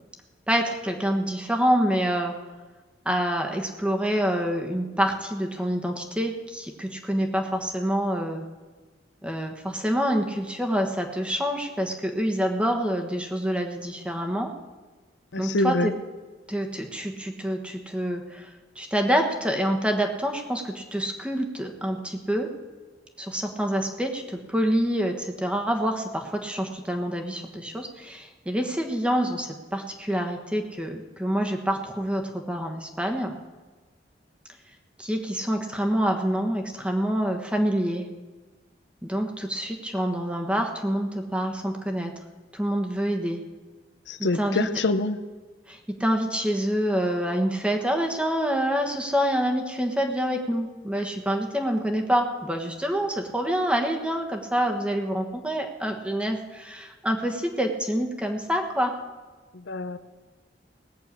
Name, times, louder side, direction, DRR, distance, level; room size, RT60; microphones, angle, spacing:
voice 1, 0.5-2.4 3.0-8.4 9.2-14.5 15.4-15.9 16.5-22.5 23.2-33.3 35.0-38.1 39.0-42.1 42.5-43.4 44.2-44.7 45.7-58.9, equal, 5° right, 3 dB, 1.3 m, -27 dB
voice 2, 15.3-15.9 44.1-45.2 59.5-60.0, left 2 dB, 85° left, 12 dB, 0.7 m, -25 dB
18.5 x 6.8 x 8.4 m, 1.3 s
head